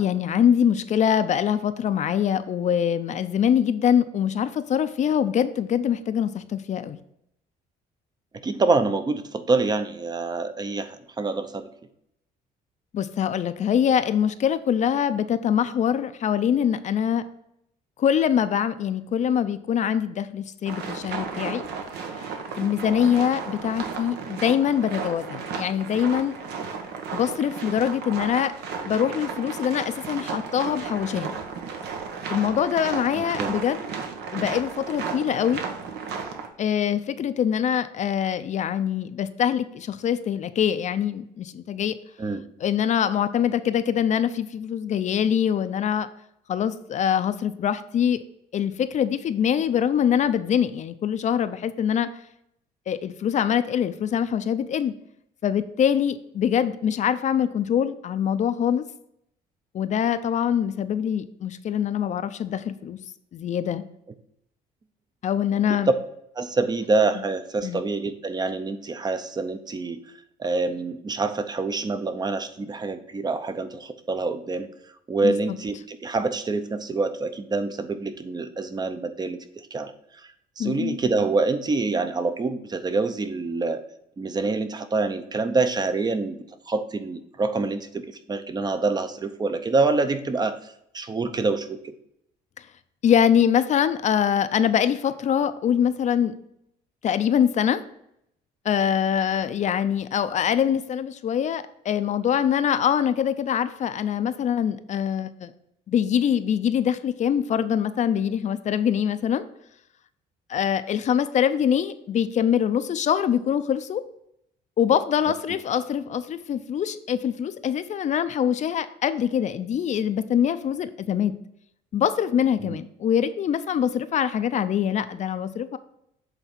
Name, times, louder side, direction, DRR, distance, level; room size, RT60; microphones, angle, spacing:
voice 1, 0.0-7.0 12.9-17.2 18.0-21.6 22.1-26.3 27.1-28.5 28.8-31.3 32.3-33.8 34.3-35.6 36.6-42.0 42.6-46.1 46.5-48.2 48.5-52.1 52.9-54.9 55.4-58.8 59.7-63.0 63.3-63.8 65.2-65.9 67.6-67.8 75.2-75.6 80.6-81.0 92.6-92.7 93.0-96.3 97.0-97.8 98.6-105.5 105.9-109.4 110.5-114.0 114.8-121.3 121.9-125.8, left 9 dB, 45° left, 12 dB, 0.5 m, -24 dB
voice 2, 8.4-11.7 33.1-33.5 42.2-42.4 65.7-65.8 66.4-70.0 70.4-74.7 75.1-79.4 79.7-79.9 80.6-83.8 84.2-91.9 122.6-122.8, right 3 dB, 25° right, 10 dB, 0.6 m, -26 dB
sound 1, 20.7-36.5, right 5 dB, 80° right, 1.1 m, -34 dB
8.0 x 3.5 x 5.8 m, 0.76 s
cardioid pair, 110°, 17 cm